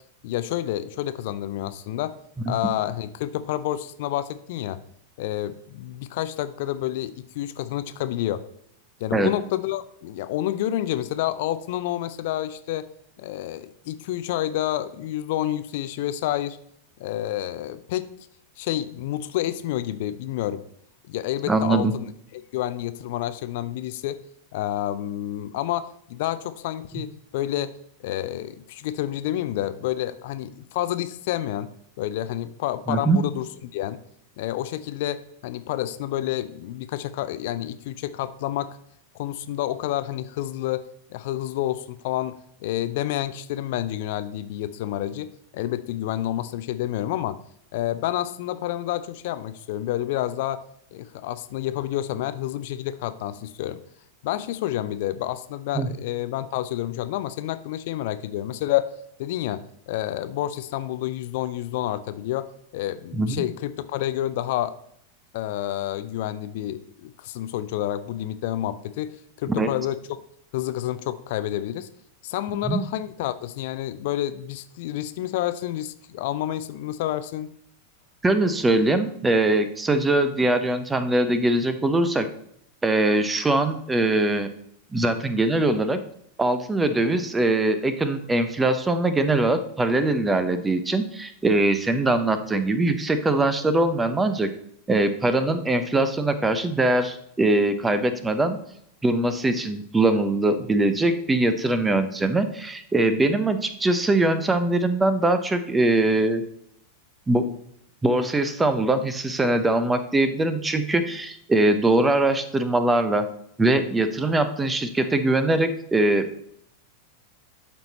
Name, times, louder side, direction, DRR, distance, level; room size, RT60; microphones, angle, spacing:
voice 1, 0.2-2.2 2.5-4.8 5.2-8.4 9.0-12.9 13.2-16.6 17.0-18.3 18.6-20.6 21.1-24.2 24.5-27.8 28.0-31.7 32.0-34.0 34.4-38.8 39.1-40.8 41.1-45.3 45.5-47.4 47.7-50.6 50.9-53.8 54.2-58.9 59.2-64.7 65.3-69.1 69.4-70.0 70.5-71.9 72.2-77.5, left 13 dB, 50° left, 12 dB, 0.5 m, -29 dB
voice 2, 21.5-21.9 32.9-33.2 55.7-55.9 63.1-63.4 69.5-69.7 72.6-72.8 78.2-82.3 82.8-84.5 84.9-86.0 86.4-94.5 94.9-98.6 99.0-106.4 107.3-107.5 108.0-113.2 113.6-116.3, right 2 dB, 10° right, 10 dB, 0.8 m, -22 dB
11.5 x 4.5 x 4.2 m, 0.69 s
figure-of-eight pair, 90°, 0 cm